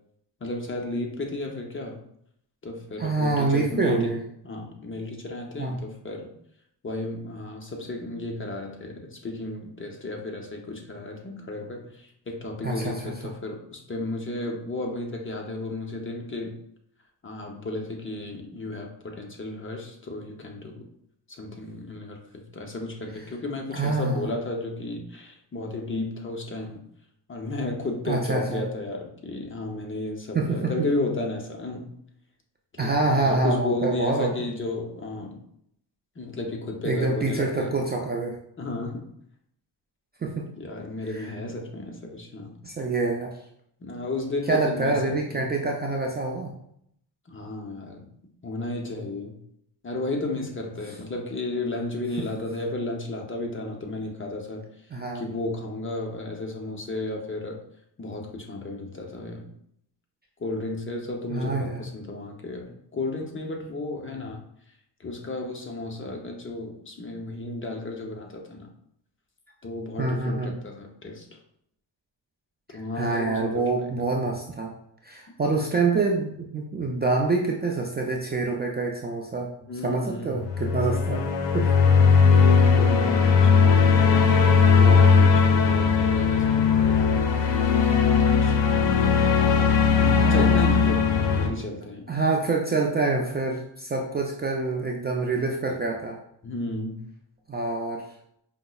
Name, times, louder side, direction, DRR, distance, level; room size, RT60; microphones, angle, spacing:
voice 1, 0.4-2.0 2.6-4.2 4.4-6.3 6.8-16.6 17.2-20.8 21.3-26.8 27.3-31.9 32.7-35.4 36.2-37.7 38.6-39.0 40.6-42.5 43.8-45.5 47.3-48.1 48.4-49.4 49.8-54.9 55.1-57.6 58.0-59.5 60.4-64.4 65.0-68.7 69.6-71.4 72.7-74.1 79.6-80.4 82.6-84.3 84.9-88.6 89.9-92.1 96.4-97.0, left 2 dB, 30° left, 2 dB, 0.7 m, -33 dB
voice 2, 3.0-4.2 5.6-5.8 12.6-13.1 23.7-24.3 28.1-28.6 30.3-30.7 32.8-34.3 36.8-38.4 40.2-40.4 41.2-41.3 42.6-43.3 44.5-46.5 54.9-55.3 61.3-61.9 70.0-70.5 72.7-74.7 75.0-79.5 79.8-81.2 81.5-81.7 84.6-85.1 90.0-90.6 92.1-96.2 97.5-98.0, right 3 dB, 25° right, 0 dB, 0.4 m, -26 dB
sound 1, 80.4-91.5, left 5 dB, 85° left, 0.6 m, -19 dB
5.2 x 2.0 x 2.3 m, 0.71 s
cardioid pair, 75°, 44 cm